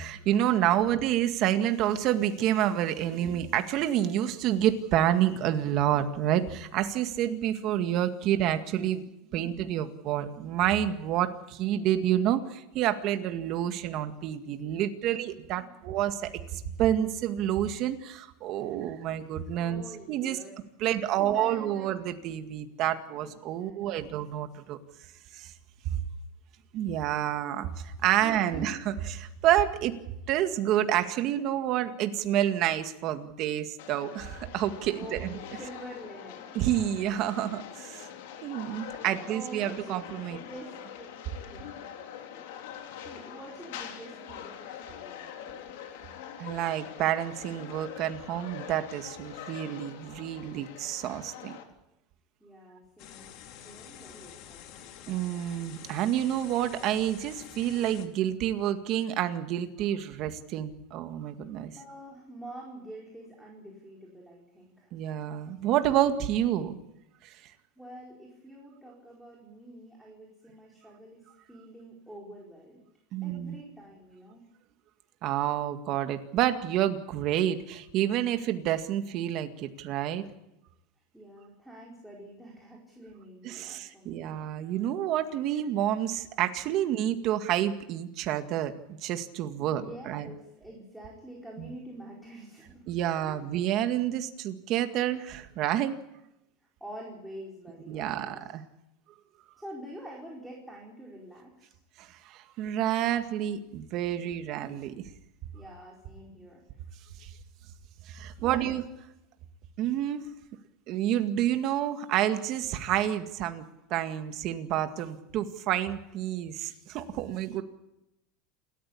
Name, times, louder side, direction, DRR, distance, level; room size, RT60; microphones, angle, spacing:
voice 1, 0.0-20.4 20.8-24.8 25.3-25.5 25.8-26.0 26.7-29.9 30.3-35.4 36.6-38.1 38.4-40.4 46.4-51.6 55.1-61.7 64.9-66.8 67.2-67.3 73.1-73.6 75.2-80.2 83.4-88.7 89.0-90.3 91.6-91.7 92.9-96.0 97.9-98.6 102.0-104.9 107.2-107.3 108.1-108.8 109.8-110.2 110.9-113.6 113.9-117.6, right 11 dB, 45° right, 8 dB, 2.0 m, -29 dB
voice 2, 18.5-19.0 19.6-20.5 20.8-21.9 23.2-24.1 28.2-28.8 35.0-36.5 39.0-41.1 41.4-45.7 52.4-54.9 61.8-65.0 67.4-72.8 73.2-74.4 81.1-84.3 89.5-92.8 93.1-93.4 96.6-98.6 99.6-101.8 105.5-106.6 108.4-108.8, right 1 dB, ahead, -3 dB, 4.6 m, -47 dB
sound 1, 33.8-51.6, left 9 dB, 80° left, 3.7 m, -44 dB
sound 2, 53.0-58.1, left 9 dB, 50° left, 2.6 m, -48 dB
28.5 x 14.0 x 8.6 m, 0.89 s
supercardioid pair, 145°, 0 cm